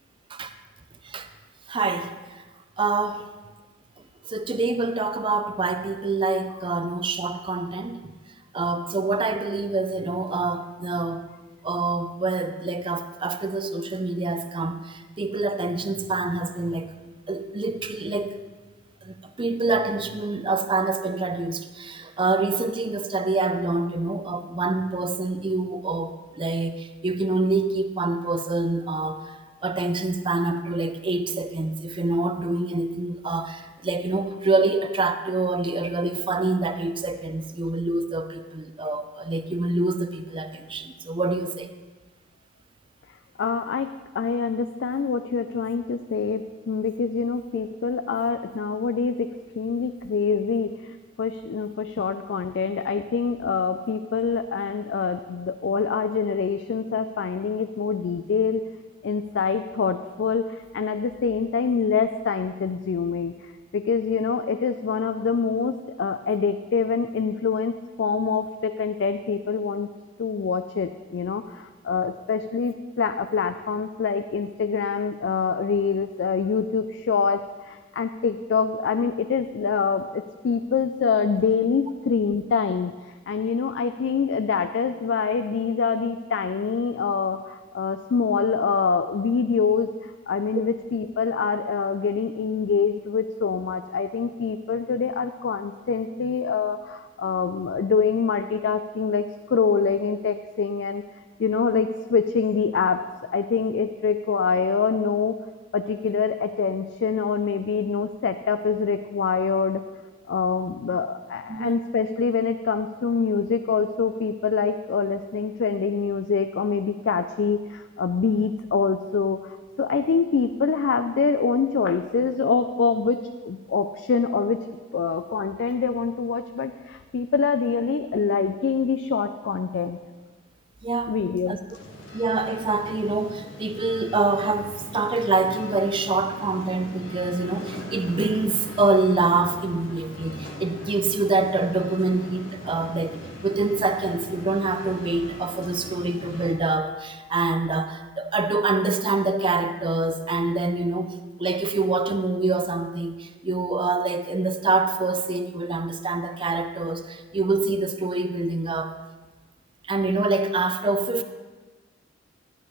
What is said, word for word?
Hi. Uh, so today we'll talk about why people like uh, you know, short content. Uh, so what I believe is, you know, uh, the uh, well, like af- after the social media has come, people attention span has been like uh, literally like people attention uh, span has been reduced. Uh, recently in the study I've learned, you know, uh, one person you uh, like you can only keep one person uh, attention span up to like eight seconds if you're not doing anything uh, like you know really attractive or li- really funny in that eight seconds you will lose the people uh, like you will lose the people attention. So what do you say? Uh, I I understand what you're trying to say mm, because you know people are nowadays extremely crazy for sh- uh, for short content. I think uh, people and uh, the, all our generations are finding it more detailed, insight, thoughtful, and at the same time less time consuming. Because you know it is one of the most uh, addictive and influence form of the content people want to watch it. You know uh, especially pla- uh, platforms like Instagram uh, Reels, uh, YouTube Shorts, and TikTok. I mean, it is uh, it's people's uh, daily screen time, and you know, I think that is why these are the tiny. Uh, uh, small uh, videos, I mean, which people are uh, getting engaged with so much. I think people today are constantly uh, um, doing multitasking, like scrolling and texting, and you know like switching the apps. I think it require no particular attention, or maybe no setup is required. um, but- and especially when it comes to music also, people like uh, listening trending music, or maybe catchy uh, beats also. So I think people have their own choices of uh, which option or which uh, content they want to watch, but people are really liking the short content Yeah, uh, videos. so- yeah, exactly. You know, people uh, have started liking very short content because you know it brings a laugh immediately. It gives you that uh, dopamine hit, uh, like within seconds. You don't have to wait uh, for the story to build up and uh, uh, to understand the characters. And then you know, like if you watch a movie or something, you uh, like in the start first scene, you will understand the characters. You will see the story building up, and you know like after fifty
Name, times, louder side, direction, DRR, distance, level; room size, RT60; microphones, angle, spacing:
voice 1, 1.7-2.1 2.8-3.3 4.3-8.1 8.5-11.2 11.6-16.9 17.3-18.4 19.0-41.7 111.5-111.7 130.8-131.2 131.5-131.6 132.1-143.2 143.4-151.1 151.4-158.9 159.9-161.2, right 3 dB, 25° right, 9 dB, 0.5 m, -26 dB
voice 2, 43.4-50.7 51.2-58.6 59.0-63.3 63.7-69.9 70.2-82.9 83.3-99.3 99.5-101.0 101.4-103.1 103.3-105.4 105.7-109.8 110.3-124.6 124.9-130.0 131.1-131.6, left 5 dB, 65° left, 9 dB, 0.4 m, -25 dB
sound 1, 131.7-146.5, left 1 dB, 85° left, 1.7 m, -40 dB
12.0 x 10.5 x 3.1 m, 1.3 s
head